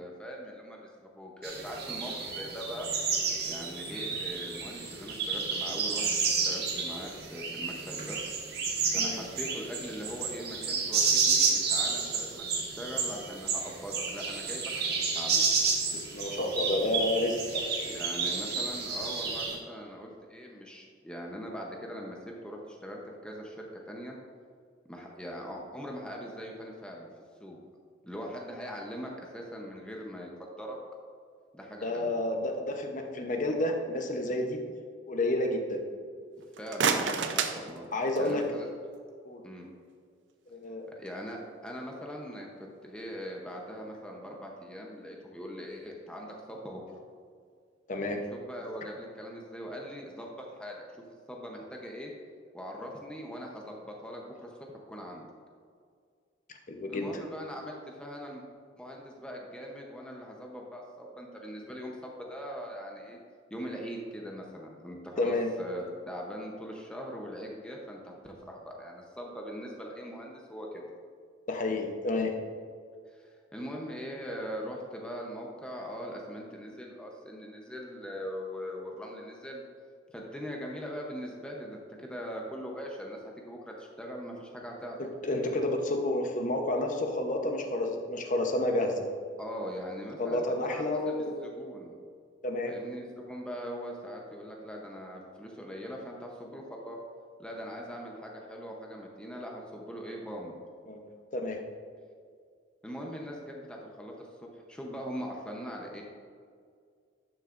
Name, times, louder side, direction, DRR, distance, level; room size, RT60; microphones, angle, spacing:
voice 1, 0.0-2.9 3.5-8.2 8.9-15.5 17.8-22.2 22.4-24.1 24.8-27.1 27.4-27.6 28.0-30.8 31.5-32.1 36.6-37.8 38.2-38.7 39.4-39.7 41.0-42.5 42.8-46.8 48.3-50.8 51.3-52.1 52.5-54.5 54.9-55.3 56.9-58.4 58.8-63.2 63.5-70.9 73.1-79.7 80.1-85.0 89.4-91.9 92.7-97.0 97.4-100.6 102.8-104.3 104.5-106.0, equal, 5° left, -1 dB, 0.8 m, -41 dB
woodland birdies, 1.4-19.6, right 5 dB, 60° right, 1.4 m, -31 dB
voice 2, 15.9-17.6 31.8-34.6 35.1-35.8 37.9-38.6 39.2-39.4 40.5-40.9 47.9-48.2 56.5-57.1 65.2-65.5 71.5-72.3 85.2-89.1 90.2-91.4 92.4-92.7 100.9-101.0 101.3-101.6, left 1 dB, 45° left, 3 dB, 0.9 m, -30 dB
sound 1, 36.4-38.5, right 6 dB, 75° right, 0.6 m, -30 dB
11.5 x 6.5 x 2.6 m, 2.1 s
head